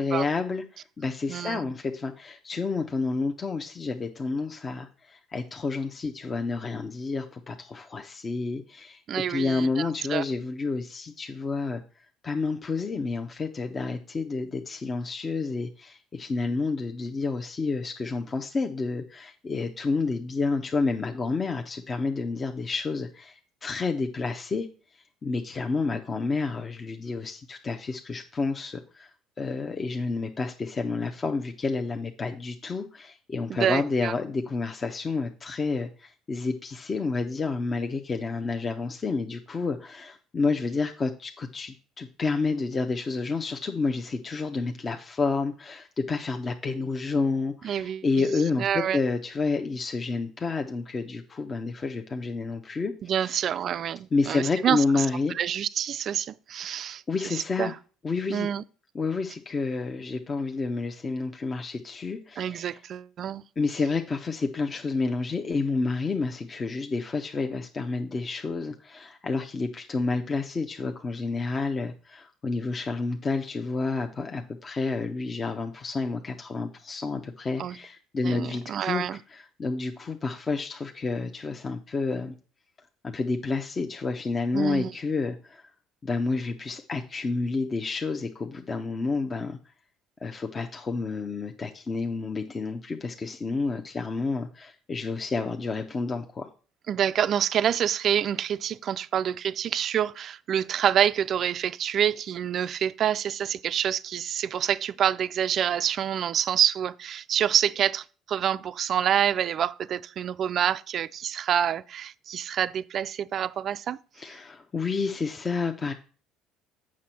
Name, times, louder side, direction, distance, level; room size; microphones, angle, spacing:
voice 1, 0.0-11.8 12.2-24.7 24.9-29.1 29.4-52.9 53.2-53.4 54.1-55.3 57.1-57.7 58.0-58.5 58.9-62.7 63.6-79.0 79.3-82.3 83.0-85.7 86.0-89.6 90.2-96.5 114.2-115.9, left 4 dB, 30° left, 0.7 m, -30 dB
voice 2, 1.3-1.6 9.1-10.2 33.5-34.1 47.6-48.3 48.6-49.0 53.0-55.0 55.3-57.7 58.3-58.6 62.4-63.4 77.6-77.8 78.2-79.2 84.5-84.9 96.9-114.0, right 9 dB, 50° right, 0.3 m, -27 dB
7.5 x 6.1 x 4.3 m
supercardioid pair, 85°, 0 cm